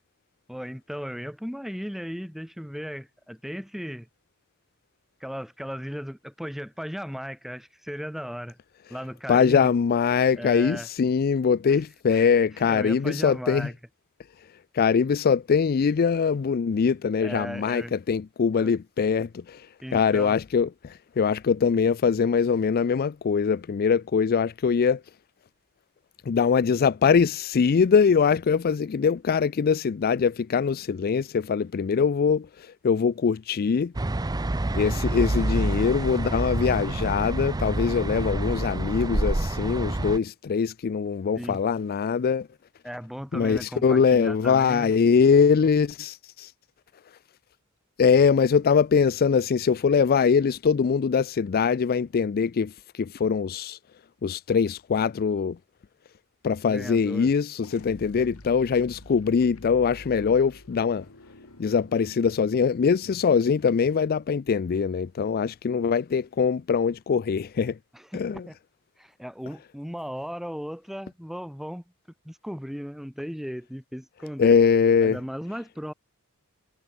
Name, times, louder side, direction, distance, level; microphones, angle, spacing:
voice 1, 0.5-4.1 5.2-8.6 8.9-9.7 10.4-10.9 11.7-11.8 12.1-12.2 12.5-13.7 17.2-18.0 18.5-18.7 19.8-20.4 41.3-41.6 42.8-44.9 56.7-57.3 58.2-58.3 67.9-68.6 69.0-71.8 72.2-74.6 75.0-75.9, equal, ahead, 6.7 m, -36 dB
voice 2, 9.3-13.7 14.7-19.7 19.9-25.0 26.3-33.9 34.7-42.5 43.3-46.5 48.0-53.8 54.2-55.6 56.4-61.1 61.6-67.8 68.1-68.4 74.4-75.2, left 6 dB, 45° left, 0.4 m, -22 dB
sound 1, 33.9-40.2, right 1 dB, 20° right, 0.6 m, -27 dB
sound 2, 57.6-64.2, left 1 dB, 85° left, 3.9 m, -49 dB
head